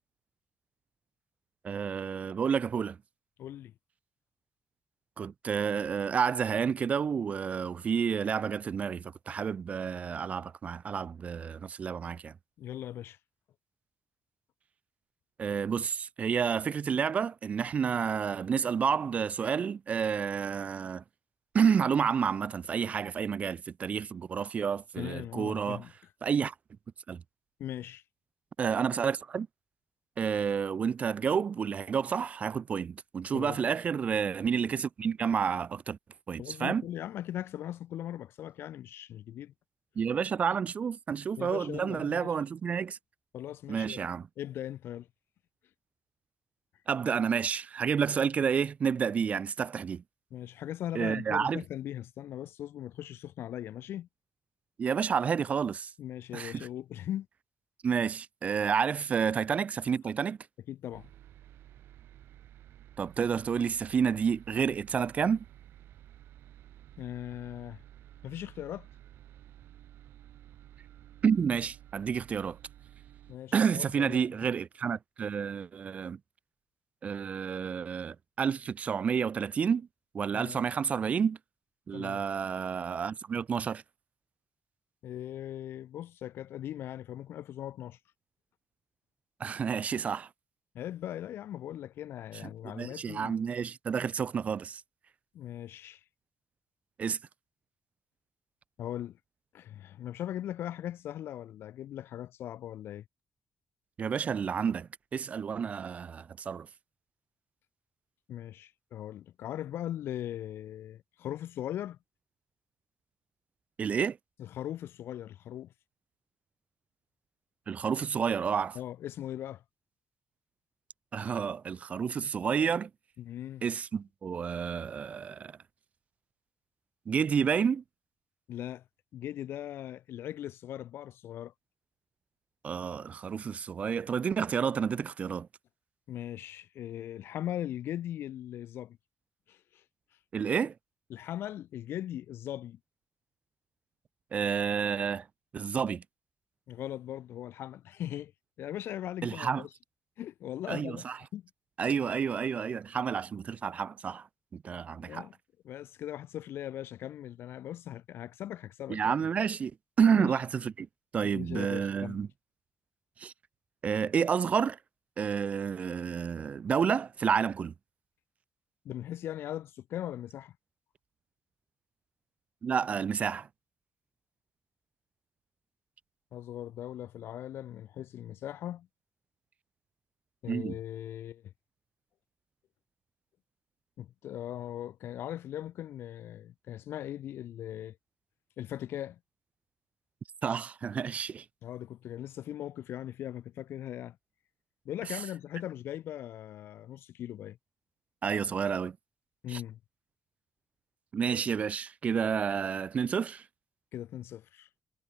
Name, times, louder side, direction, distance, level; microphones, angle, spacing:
voice 1, 1.6-3.0 5.2-12.3 15.4-21.0 21.5-25.8 26.2-26.5 27.1-27.2 28.6-29.5 30.2-36.0 36.3-36.8 40.0-43.0 43.7-44.3 46.9-50.0 50.9-51.6 54.8-55.9 56.3-56.7 57.8-60.4 63.0-65.4 71.2-72.6 73.5-76.2 77.0-79.9 80.1-81.4 81.9-83.8 89.4-90.3 92.7-94.8 97.0-97.2 104.0-106.7 113.8-114.2 117.7-118.8 121.1-122.9 123.6-125.6 127.1-127.8 132.6-135.5 140.3-140.7 144.3-145.3 145.5-146.0 149.2-149.7 150.7-151.2 151.8-154.3 154.5-155.3 158.9-159.7 160.0-160.9 161.1-162.3 163.2-163.3 163.8-164.8 165.2-167.7 172.6-173.5 180.5-180.8 190.4-191.4 198.2-199.0 199.5-199.6 201.1-203.4, right 6 dB, 35° right, 0.5 m, -30 dB
voice 2, 3.4-3.7 12.6-13.2 25.0-25.9 27.6-28.0 33.3-33.6 36.4-39.5 40.5-40.6 41.4-42.4 43.3-44.0 44.4-45.1 50.3-54.1 56.0-57.3 60.7-61.1 67.0-67.8 68.2-68.9 73.3-74.5 80.3-80.6 81.9-82.2 85.0-88.0 90.7-93.3 95.3-96.0 98.8-99.2 99.5-103.0 108.3-112.0 114.4-115.7 118.7-119.6 123.2-123.6 128.5-128.8 129.1-131.5 136.1-139.0 139.5-139.8 141.1-142.8 146.7-148.3 148.6-149.7 150.2-151.1 151.3-151.5 155.0-155.4 155.6-159.3 160.1-160.4 161.2-162.2 168.8-170.5 176.3-178.9 180.4-181.5 184.0-188.0 188.6-189.2 191.6-194.2 194.8-197.6 199.4-199.8 203.9-204.7, left 12 dB, 75° left, 1.5 m, -39 dB
sound 1, 60.9-73.4, right 12 dB, 90° right, 3.5 m, -53 dB
cardioid pair, 170°, 4 cm